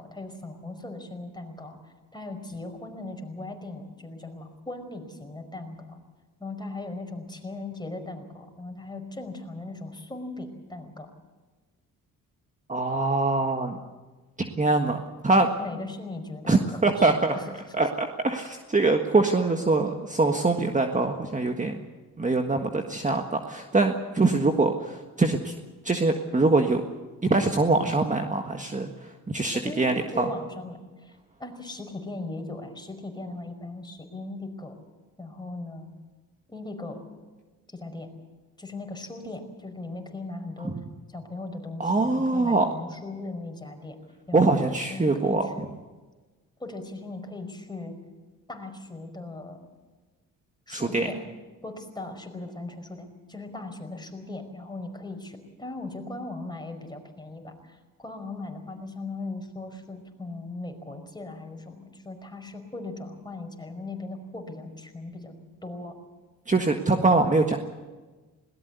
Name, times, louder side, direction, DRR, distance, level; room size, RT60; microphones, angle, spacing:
voice 1, 0.0-1.8 2.1-6.0 6.4-11.1 15.6-17.5 29.6-34.8 35.2-35.9 36.5-37.1 37.7-38.1 38.6-40.8 41.1-44.0 44.3-45.6 46.6-47.9 48.5-49.6 50.7-51.2 51.6-65.3 65.6-66.0, left 2 dB, 10° left, 4 dB, 5.0 m, -38 dB
voice 2, 12.7-13.8 14.4-15.5 16.5-17.3 17.7-21.7 22.2-25.5 25.8-26.8 27.2-30.3 40.6-40.7 41.8-42.7 44.3-45.5 50.7-51.1 66.5-67.6, right 3 dB, 20° right, 4 dB, 1.6 m, -23 dB
21.5 x 18.5 x 8.3 m, 1.3 s
cardioid pair, 75°, 35 cm